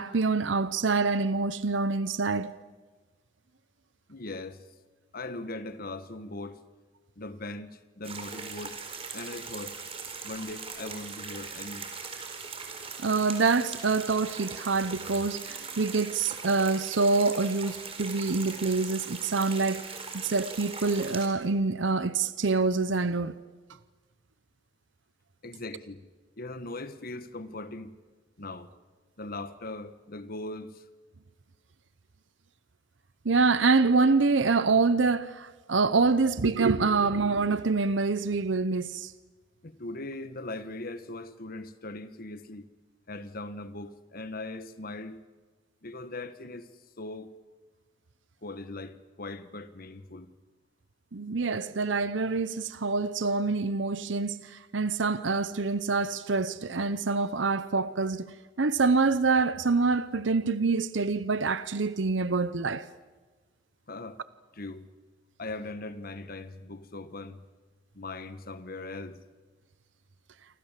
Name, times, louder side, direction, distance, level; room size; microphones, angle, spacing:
voice 1, 0.0-2.6 13.0-23.4 33.2-39.1 51.1-58.3 58.6-62.9, right 4 dB, 80° right, 0.8 m, -26 dB
voice 2, 4.1-4.6 5.1-6.6 7.2-8.8 9.1-9.8 10.2-11.9 25.4-26.1 26.4-27.9 28.4-28.7 29.2-30.9 39.6-42.7 43.1-45.2 45.8-46.7 47.0-47.3 48.4-50.3 63.9-64.2 64.5-64.9 65.4-67.4 67.9-69.2, left 2 dB, 55° left, 1.4 m, -40 dB
sound 1, 8.0-21.3, right 5 dB, 35° right, 4.4 m, -40 dB
28.5 x 25.0 x 7.5 m
head